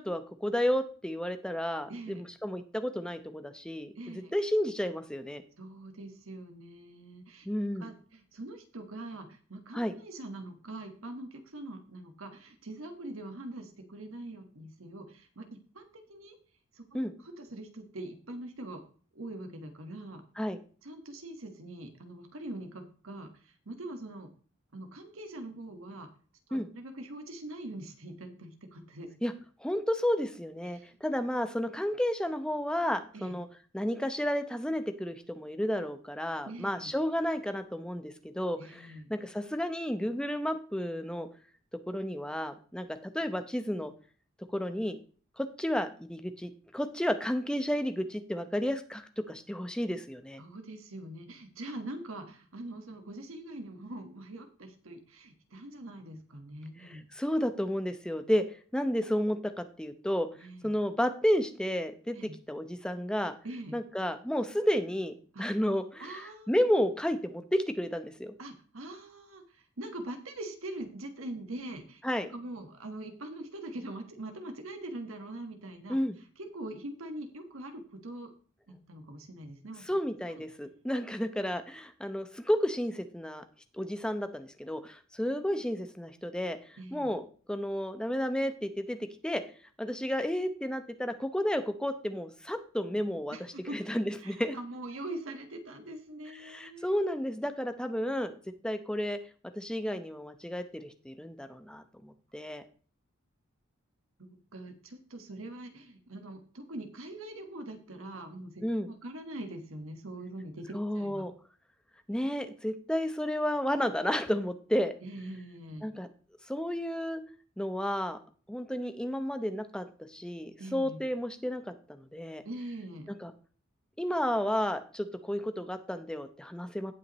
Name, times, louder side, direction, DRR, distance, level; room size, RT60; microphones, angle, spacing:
voice 1, 0.0-5.4 7.5-7.9 9.7-9.9 16.9-17.1 20.4-20.6 26.5-26.7 29.2-29.3 29.6-33.5 33.7-41.3 41.9-43.9 44.5-45.0 45.4-50.4 56.9-58.4 58.7-60.3 60.6-62.2 62.5-63.3 63.7-68.3 72.0-72.3 75.9-76.2 79.9-83.4 83.7-86.6 86.9-89.0 89.2-89.4 89.8-94.6 96.4-98.3 98.6-99.2 99.5-102.6 108.6-108.9 110.7-111.3 112.1-114.9 115.8-116.1 116.5-117.2 117.6-118.2 118.5-121.6 121.9-122.4 123.2-123.3 124.0-126.9, equal, 5° left, 8 dB, 0.7 m, -32 dB
voice 2, 1.9-2.2 3.9-4.3 5.6-7.5 7.8-16.4 16.7-18.8 19.1-20.2 20.8-24.3 24.7-26.1 26.5-29.1 30.7-30.8 33.1-33.4 36.4-36.9 38.6-39.1 50.4-57.1 60.3-60.7 62.1-62.4 63.4-63.7 65.3-65.5 66.0-66.5 68.4-72.0 72.3-76.0 76.4-78.3 78.7-79.8 80.3-80.4 86.8-87.1 93.3-93.8 94.2-96.9 104.2-111.2 115.0-115.9 120.6-121.0 122.4-123.1, right 1 dB, 90° right, 6 dB, 1.5 m, -43 dB
17.0 x 5.7 x 3.1 m, 0.41 s
head